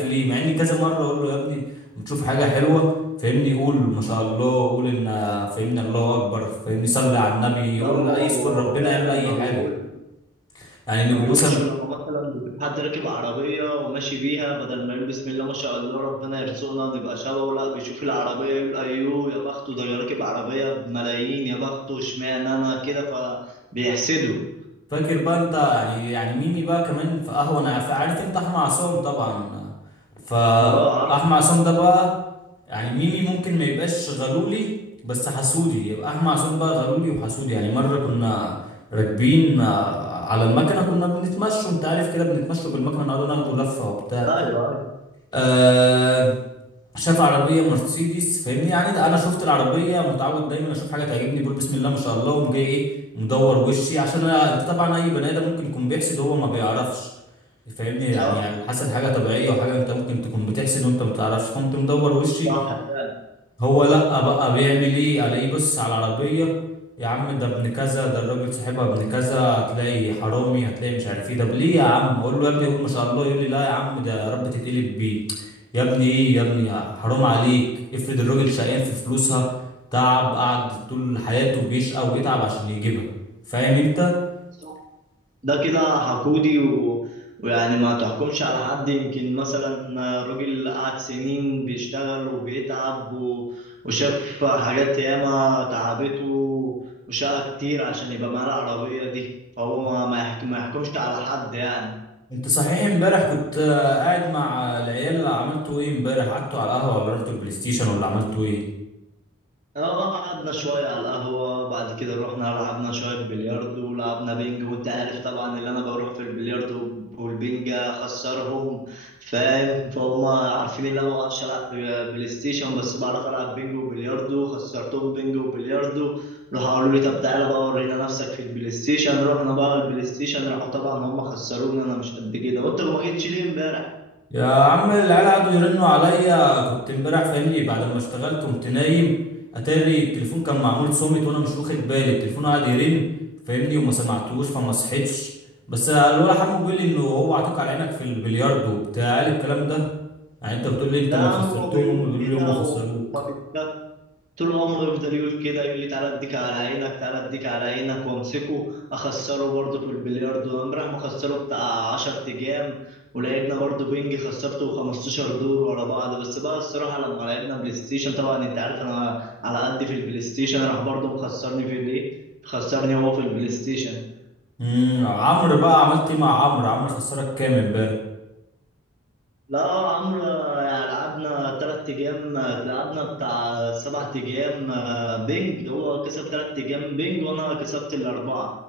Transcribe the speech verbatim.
ليه؟ مع ان كذا مره اقول له يا ابني بتشوف حاجه حلوه فاهمني قول ما شاء الله، قول ان فاهمني الله اكبر، فاهمني صلي على النبي، قول اي اذكر ربنا، اعمل اي حاجه. يعني ما نبقى يقولش مثلا. لما مثلا حد راكب عربية وماشي بيها، بدل ما يقول بسم الله ما شاء الله ربنا يرزقنا نبقى شبهه، لا بيشوف العربية يقول أيوه يا بخته، ده راكب عربية بملايين يا بخته، اشمعنى أنا كده، فبيحسده. فاكر بقى انت يعني يعني ميمي بقى كمان في قهوه، انا عارف عارف انت احمد عصام طبعا. اه فاحمد عارف. عصام ده بقى يعني ميمي ممكن ما يبقاش غلولي بس حسودي، يبقى احمد عصام بقى غلولي وحسودي. يعني مره كنا راكبين آه، على المكنه، كنا بنتمشوا انت عارف كده، بنتمشوا بالمكنه نقعد ناخد لفه وبتاع. أيوه أيوه. آه شاف عربيه مرسيدس فاهمني، يعني ده انا شفت العربيه متعود دايما اشوف حاجه تعجبني بقول بسم الله ما شاء الله، وقوم جاي ايه مدور وشي، عشان أنا- انت طبعا اي بني ادم ممكن يكون بيحسد وهو ما بيعرفش فاهمني، يعني صح يعني حسد حاجه طبيعيه وحاجه انت ممكن تكون بتحسد وانت ما بتعرفش، كنت مدور وشي. صح فعلا. هو لا بقى بيعمل ايه، الاقيه بص على العربيه، يا عم ده ابن كذا، ده الراجل صاحبها ابن كذا، هتلاقي حرامي، هتلاقي مش عارف ايه، طب ليه يا عم، اقول له يا ابني قول ما شاء الله، يقول لي لا يا عم ده يا رب تتقلب بيه. يا ابني ايه يا ابني، حرام عليك، افرض الراجل شقيان في فلوسها، تعب قعد طول حياته بيشقى ويتعب عشان يجيبها، فاهم انت. ده كده حقودي و... ويعني ما تحكمش على حد، يمكن مثلا راجل قعد سنين بيشتغل وبيتعب و... وشاف حاجات ياما تعبته وشقى كتير عشان يبقى معاه العربية دي، فهو ما ما يحك- ما يحكمش على حد يعني. انت صحيح امبارح كنت آه، قاعد مع العيال، عملتوا ايه امبارح، قعدتوا على القهوه ولا رحتوا البلاي ستيشن ولا عملتوا ايه؟ اه قعدنا شوية على القهوة، بعد كده رحنا لعبنا شوية بلياردو ولعبنا بينج، وانت عارف طبعا اللي انا بروح في البلياردو والبينج اخسرهم، فاهم، فهم عارفين ان انا ما بعرفش العب بلاي ستيشن، بس بعرف العب بينج وبلياردو، خسرتهم بينج وبلياردو. راحوا قالوا لي طب تعالى بقى ورينا نفسك في البلاي ستيشن، رحنا بقى البلاي ستيشن، راحوا طبعا هم خسروني، انا مش قد كده، وانت ما جيتش ليه امبارح؟ يا عم العيال قعدوا يرنوا عليا، كنت امبارح فاهمني بعد ما اشتغلت قمت نايم، اتاري التليفون كان معمول صامت وانا مش واخد بالي، التليفون قعد يرن فاهمني وما سمعتوش فما صحيتش. بس الولا حمو بيقول لي انه هو عطاك على عينك في البلياردو وبتاع، قال الكلام ده. يعني انت بتقول لي انت ما لا هو خسرتهم، هم بيقول بيقولوا لي هم كده خسروك. وما طول عمره يفضل يقول كده، يقول لي تعالى اديك على عينك، تعالى اديك على عينك، وامسكه اخسره برضه في البلياردو، امبارح ما خسره بتاع عشر تجام، ولعبنا برضه بينج خسرته خمستاشر دور ورا بعض، بس بقى الصراحه لما لعبنا بلاي ستيشن، طبعا انت عارف انا على قد في البلاي ستيشن، راح برضه مخسرني في الايه، خسرني هو في البلاي ستيشن. امم عمرو بقى عملت ايه مع عمرو، عمرو خسرك كام امبارح؟ لا عمرو يعني لعبنا تلات أيام، لعبنا بتاع سبع أيام بينج، هو كسب تلات أيام بينج وأنا كسبت الأربعة.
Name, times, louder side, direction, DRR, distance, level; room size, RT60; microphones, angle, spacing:
voice 1, 0.0-1.6 2.0-2.9 3.2-9.6 10.9-11.6 24.9-29.7 30.3-30.8 31.1-32.1 32.7-34.7 35.0-38.5 38.9-44.3 45.3-46.4 46.9-52.8 53.1-57.1 57.8-62.5 63.6-66.5 67.0-79.4 79.9-83.1 83.5-84.1 102.3-108.6 134.3-139.1 139.5-143.0 143.5-145.3 145.7-149.8 150.4-151.3 151.7-153.0 174.6-177.9, equal, 20° left, -2 dB, 4.2 m, -21 dB
voice 2, 7.8-9.8 11.1-23.4 23.7-24.4 30.6-31.1 44.2-44.8 58.1-58.4 62.4-63.1 84.6-84.7 85.4-87.0 87.4-96.7 97.1-99.3 99.6-101.9 109.7-133.9 151.1-153.2 153.5-153.7 154.4-172.1 172.4-174.0 179.5-188.5, right 1 dB, 40° right, -2 dB, 2.6 m, -25 dB
15.0 x 7.9 x 6.6 m, 0.94 s
head